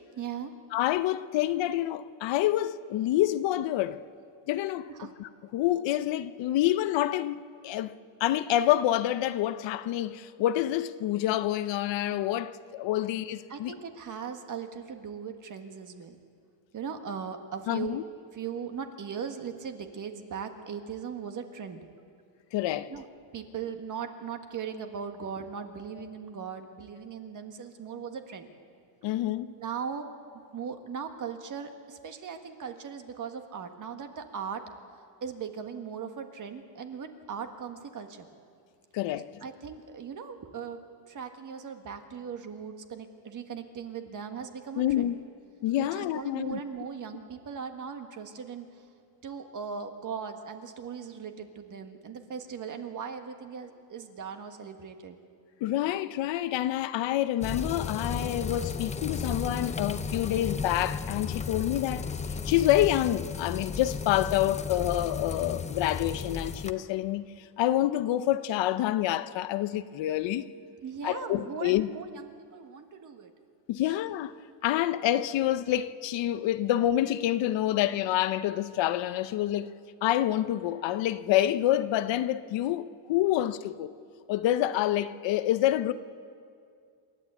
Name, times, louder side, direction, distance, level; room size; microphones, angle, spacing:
voice 1, 0.1-0.5 4.9-5.1 13.5-16.2 16.7-18.0 18.3-21.8 22.8-23.1 23.3-28.5 29.6-30.1 30.5-34.6 35.2-38.3 39.4-40.8 41.1-45.1 45.8-48.7 49.2-55.2 70.8-73.3, right 6 dB, 40° right, 1.6 m, -39 dB
voice 2, 0.7-4.0 4.5-7.9 8.2-13.7 17.7-18.0 22.5-22.9 29.0-29.5 38.9-39.3 44.8-45.3 45.6-46.6 55.6-67.3 67.6-70.5 71.0-71.9 73.7-74.3 74.6-79.7 80.0-83.9 84.3-85.9, left 13 dB, 60° left, 0.8 m, -27 dB
sound 1, 57.4-66.7, left 5 dB, 15° left, 0.5 m, -34 dB
27.5 x 11.5 x 8.2 m
cardioid pair, 140°, 49 cm